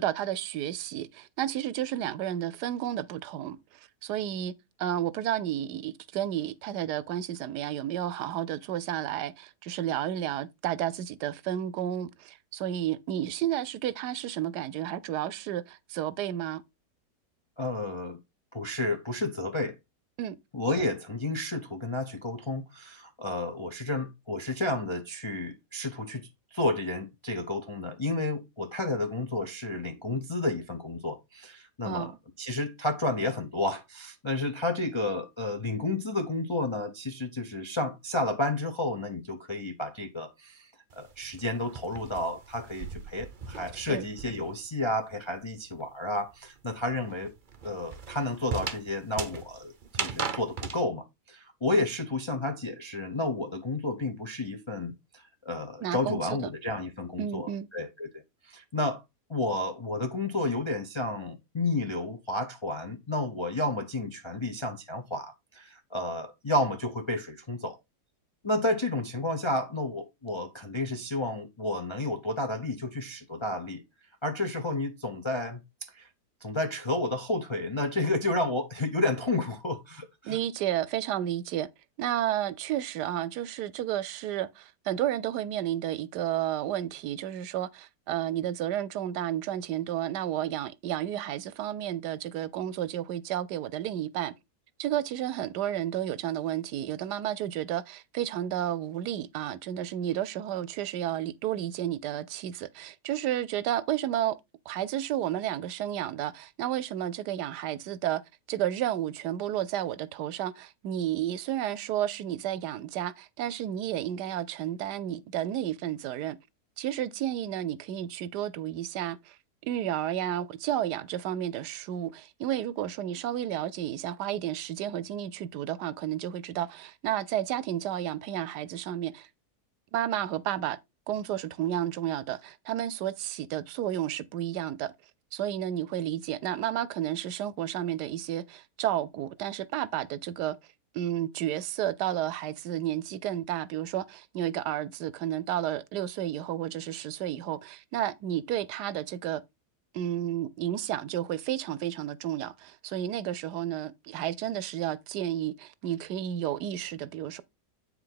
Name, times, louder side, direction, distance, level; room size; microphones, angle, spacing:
voice 1, 0.0-3.6 4.0-4.5 4.8-16.6 20.2-20.4 31.8-32.1 43.9-44.1 55.8-56.2 57.2-57.7 80.2-81.7 82.0-94.3 94.8-104.4 104.7-108.2 108.5-116.4 116.8-119.4 119.6-129.3 129.9-130.8 131.1-134.9 135.3-140.5 140.9-149.4 149.9-157.4, right 11 dB, 85° right, 1.2 m, -31 dB
voice 2, 17.6-18.2 18.5-19.8 20.5-32.1 32.4-47.3 47.6-59.0 59.3-67.8 68.4-73.8 74.2-76.1 76.4-80.4, left 2 dB, 45° left, 0.4 m, -31 dB
sound 1, 40.9-44.7 44.9-50.8, right 5 dB, 45° right, 0.6 m, -38 dB
8.3 x 4.8 x 3.8 m
omnidirectional pair, 1.7 m